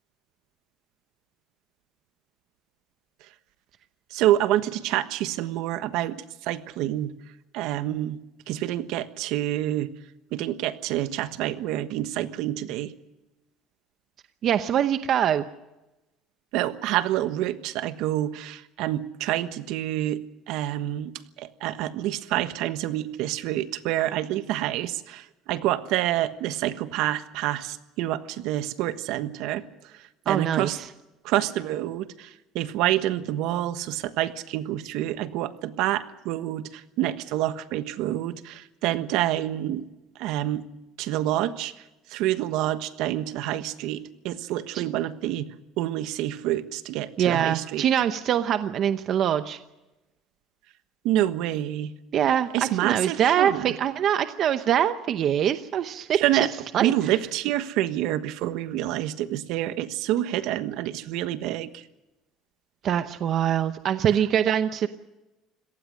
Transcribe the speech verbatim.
So I wanted to chat to you some more about cycling, um, because we didn't get to we didn't get to chat about where I've been cycling today. Yeah, so where did you go? Well, I have a little route that I go. I'm trying to do um, a- at least five times a week this route where I leave the house, I go up the the cycle path past, you know, up to the sports centre, Oh, then across nice. across the road. They've widened the wall so s- bikes can go through. I go up the back road next to Lockbridge Road, then down um, to the lodge, through the lodge down to the high street. It's literally one of the only safe routes to get to the high Yeah. Do you know street. I still haven't been into the lodge? No way. Yeah, I It's didn't know it was massive, there for Fiona. I know I didn't know it was there for years. I was Fiona, just we like, lived here for a year before we realised it was there. It's so hidden and it's really big. that's wild. And so do you go down to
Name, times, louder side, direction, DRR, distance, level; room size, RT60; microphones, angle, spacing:
voice 1, 4.1-7.1 7.5-8.2 8.5-9.9 10.3-12.9 16.5-20.2 20.5-30.8 31.2-39.8 40.1-40.6 41.0-45.5 45.8-47.9 51.0-51.9 52.5-53.7 56.1-56.5 56.8-61.9, right 13 dB, 70° right, 11 dB, 1.3 m, -27 dB
voice 2, 14.4-15.4 30.3-30.9 44.7-44.8 47.2-49.6 52.1-56.5 56.7-56.9 62.8-64.9, right 9 dB, 40° right, 10 dB, 0.8 m, -24 dB
25.5 x 18.0 x 6.5 m, 1.0 s
cardioid pair, 155°, 0 cm